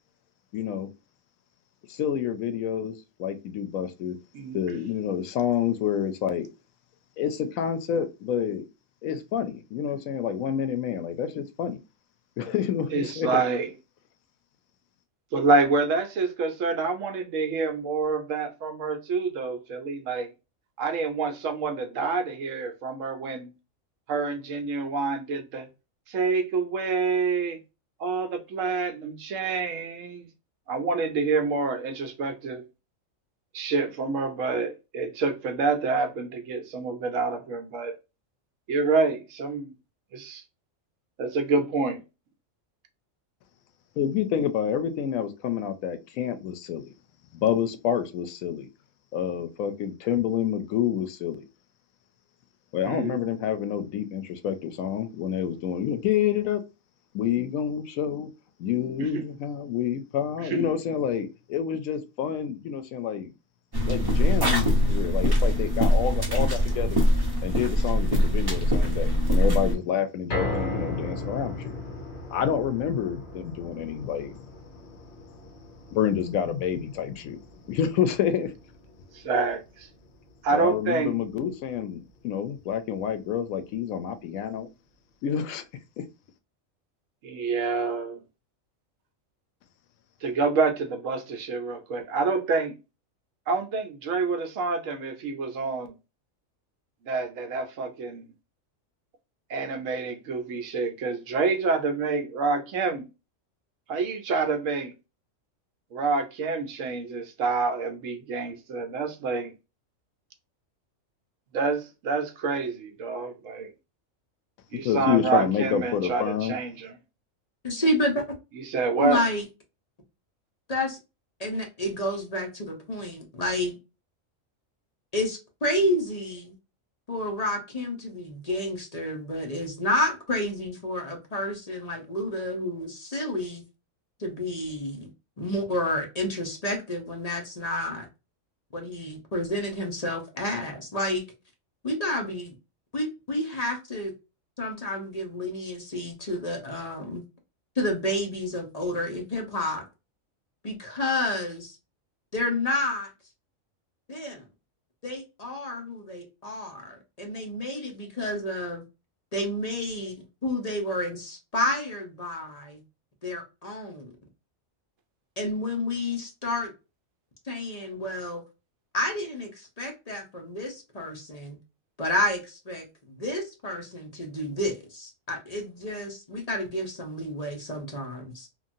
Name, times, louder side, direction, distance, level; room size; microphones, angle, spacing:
voice 1, 0.5-0.9 1.9-4.2 4.5-6.5 7.2-8.6 9.0-11.8 12.4-13.4 44.0-46.9 47.3-48.7 49.1-51.4 52.7-56.6 57.1-58.3 58.6-63.3 63.8-67.0 67.4-71.7 72.3-74.5 75.9-77.4 77.6-78.5 80.5-84.7 85.2-85.6 86.0-86.1 114.7-116.6, left 9 dB, 90° left, 1.0 m, -28 dB
voice 2, 12.9-13.7 15.3-20.3 20.8-23.5 24.1-25.7 26.1-27.6 28.0-30.3 30.7-32.6 33.5-38.0 38.7-39.7 40.1-40.4 41.2-42.0 52.8-53.3 59.0-59.2 60.4-60.7 79.1-79.9 80.4-81.2 87.2-88.2 90.2-92.7 93.5-95.9 97.1-98.3 99.5-103.0 103.9-104.9 105.9-109.5 111.5-113.7 114.7-116.9 118.6-119.2, right 4 dB, 75° right, 1.0 m, -27 dB
sound 1, 63.7-69.7, equal, 20° right, 0.7 m, -22 dB
sound 2, 70.3-82.5 82.9-83.0 83.5-83.6, left 2 dB, 60° left, 1.0 m, -38 dB
voice 3, 117.6-118.2 119.0-119.4 120.7-121.0 121.4-123.7 125.1-126.5 127.1-133.6 134.2-135.1 135.4-138.1 138.7-141.2 141.8-142.5 142.9-144.1 144.6-147.2 147.8-149.8 150.6-151.8 152.3-153.1 154.1-154.4 155.0-158.8 159.3-162.8 163.2-164.1 165.4-166.7 167.5-168.4 168.9-171.6 172.0-178.5, left 1 dB, 35° left, 0.7 m, -30 dB
3.0 x 2.4 x 2.5 m
omnidirectional pair, 1.4 m